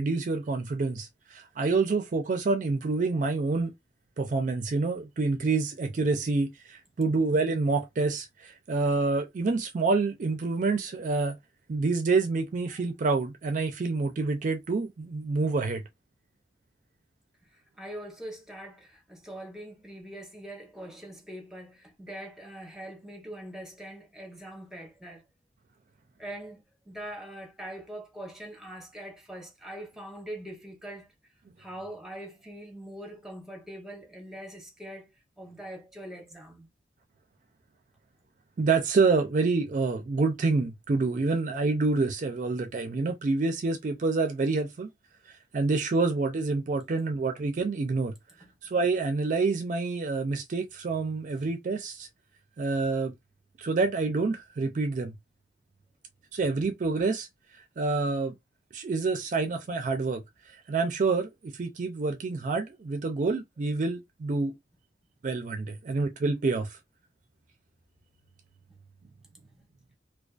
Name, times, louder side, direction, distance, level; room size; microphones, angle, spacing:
voice 1, 0.0-3.7 4.2-11.4 11.7-15.8 38.6-44.9 45.5-48.1 48.6-52.1 52.6-53.1 53.6-55.1 56.3-57.3 57.8-58.3 58.7-60.2 60.7-64.5 65.2-66.8, right 3 dB, 45° right, 0.4 m, -27 dB
voice 2, 17.5-25.2 26.2-31.1 31.6-35.1 35.4-36.7 48.4-48.5 69.3-69.5, right 1 dB, 5° right, 0.7 m, -43 dB
2.4 x 2.3 x 2.3 m
head